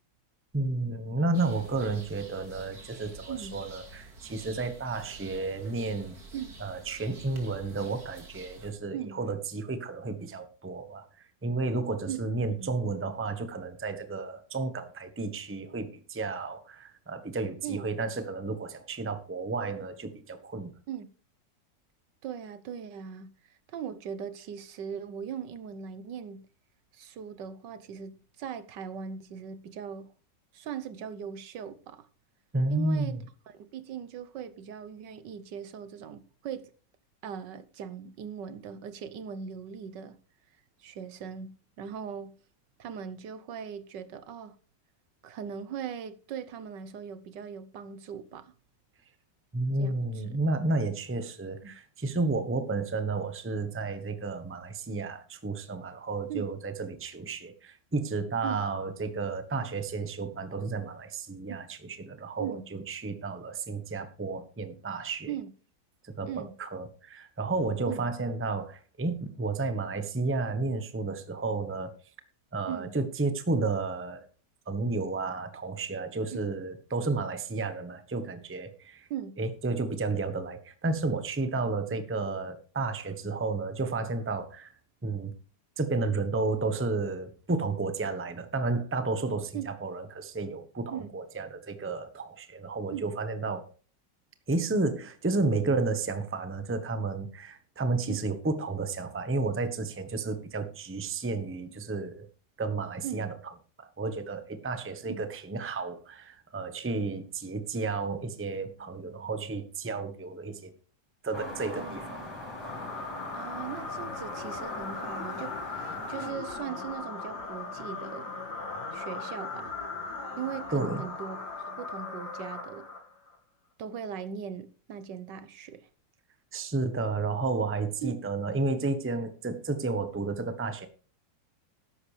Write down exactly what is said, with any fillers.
嗯，那那我个人觉得呢，就是怎么嗯说呢？其实，在大学念嗯呃全英文的，我感觉就是以嗯后的机会可能会比较多吧。因为如果只是念嗯中文的话，就可能在这个中港台地区会比较呃比较有机会，嗯但是可能如果想去到国外呢，就比较困难。嗯。对呀，对呀，但我觉得其实我用英文来念书的话，其实在台湾其实比较算是比较优秀吧，因为嗯，他们毕竟就会比较愿意接受这种会呃讲英文的，而且英文流利的学生，然后他们就会觉得哦，可能会对他们来说有比较有帮助吧，这样子。嗯，那那也确实，其实我我本身呢，我是在这个马来西亚出生嘛，然后就嗯在这里求学，一直嗯到这个大学先修班都是在马来西亚求学的，然后我嗯就去到了新加坡念大学，嗯这个本嗯科，然后我就发嗯现到，诶，我在马来西亚念书的时候呢，呃，嗯就接触的朋友啊、同学啊，就嗯是都是马来西亚人嘛，就感觉。嗯诶，就就比较聊得来。但是我去到了这个大学之后呢，就发现到，嗯，这边的人都都是不同国家来的，当然大多数都是新加嗯坡人，可是也有不同嗯国家的这个同学。然后我就嗯发现到，诶，是就是每个人的想法呢，就是他们他们其实有不同的想法。因为我在之前就是比较局限于就是跟马来西亚的嗯朋友嘛，我会觉得诶，大学是一个挺好。呃，去结交一些朋友，然后去交流的一些这个这个地方。啊，那这样子其实很好啊，就就是算是那种比较国际的学校吧，因为可能很对，多就是不同国家的都会来念那间大学。是的。然后我还记嗯得呢，因为这一间这这间我读的这个大学。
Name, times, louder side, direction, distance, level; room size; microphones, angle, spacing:
voice 1, 0.5-6.2 6.6-20.7 32.5-33.2 49.5-65.3 66.0-71.9 72.5-74.2 74.7-79.1 79.4-84.7 85.0-85.3 85.8-93.7 94.5-102.3 102.6-103.3 103.8-110.7 111.2-112.2 120.7-121.1 126.5-130.9, right 3 dB, 10° right, 0.8 m, -32 dB
sound 1, 1.3-8.7, right 2 dB, 55° right, 2.7 m, -49 dB
voice 2, 22.2-26.4 26.9-30.1 30.5-32.1 32.7-33.2 33.5-36.7 37.2-40.2 40.8-42.3 42.8-44.6 45.2-48.5 49.8-50.2 51.6-51.7 56.3-56.5 58.4-58.6 61.5-61.6 62.4-62.6 65.3-65.5 66.3-66.5 67.9-68.0 72.7-72.9 76.3-76.5 79.1-79.3 89.5-89.7 90.9-91.1 92.9-93.1 98.1-98.2 103.0-103.3 105.1-105.2 111.8-112.3 113.3-118.3 118.9-119.8 120.4-121.4 121.8-122.9 123.8-125.9 128.0-128.1, right 8 dB, 75° right, 1.5 m, -39 dB
sound 2, 111.3-116.3, left 1 dB, 15° left, 6.2 m, -41 dB
sound 3, 112.6-123.4, left 3 dB, 60° left, 2.6 m, -38 dB
13.5 x 11.0 x 3.3 m
omnidirectional pair, 2.0 m